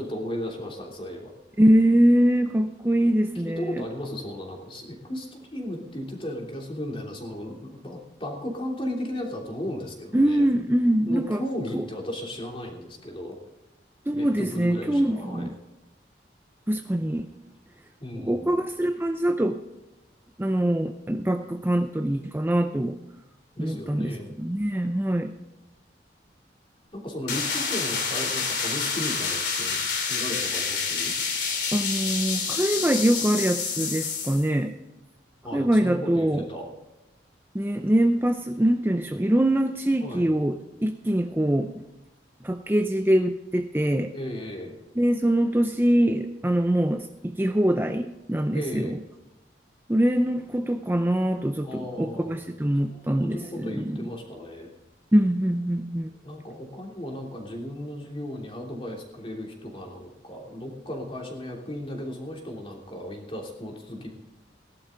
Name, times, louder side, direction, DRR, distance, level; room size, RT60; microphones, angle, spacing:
voice 1, 0.0-1.3 3.4-10.4 11.1-13.4 14.1-15.5 18.0-18.5 23.5-24.3 26.9-31.1 35.4-36.7 40.0-40.3 44.1-44.7 48.5-49.0 51.6-52.4 52.9-54.7 56.2-64.1, left 1 dB, 30° left, 0 dB, 3.1 m, -35 dB
voice 2, 1.6-3.8 10.1-11.4 11.7-11.8 14.1-15.5 16.7-17.3 18.2-19.6 20.4-23.0 23.6-25.4 31.7-34.7 35.5-36.4 37.5-41.8 42.4-44.1 45.0-49.0 49.9-54.1 55.1-56.1, right 1 dB, 10° right, 6 dB, 0.5 m, -23 dB
sound 1, 27.3-34.5, left 5 dB, 75° left, 3.3 m, -28 dB
18.0 x 11.5 x 3.8 m, 1.0 s
head